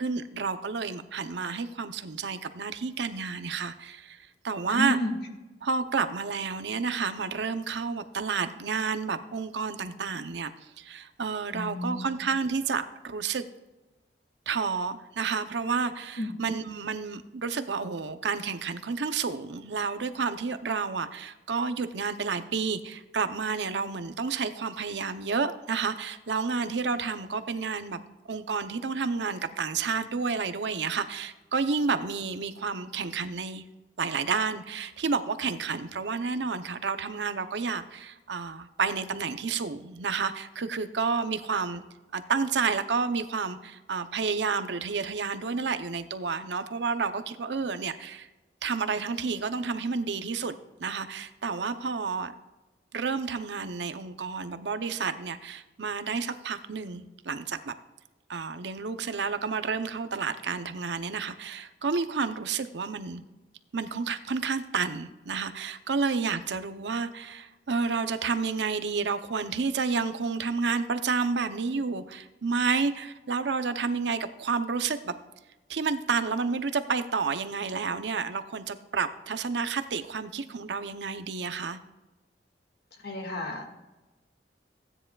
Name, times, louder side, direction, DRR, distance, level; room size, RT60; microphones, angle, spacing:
voice 1, 0.0-4.2 4.4-5.0 5.6-10.5 10.8-13.4 14.5-28.0 28.3-33.6 34.0-41.8 42.1-48.3 48.6-52.3 52.9-57.7 58.3-63.2 63.7-75.1 75.7-81.8, right 5 dB, 80° right, 10 dB, 0.7 m, -30 dB
voice 2, 4.7-5.2 11.5-12.1 16.2-16.4 83.0-83.7, left 1 dB, 60° left, 3 dB, 1.8 m, -32 dB
15.5 x 9.9 x 2.3 m, 1.1 s
head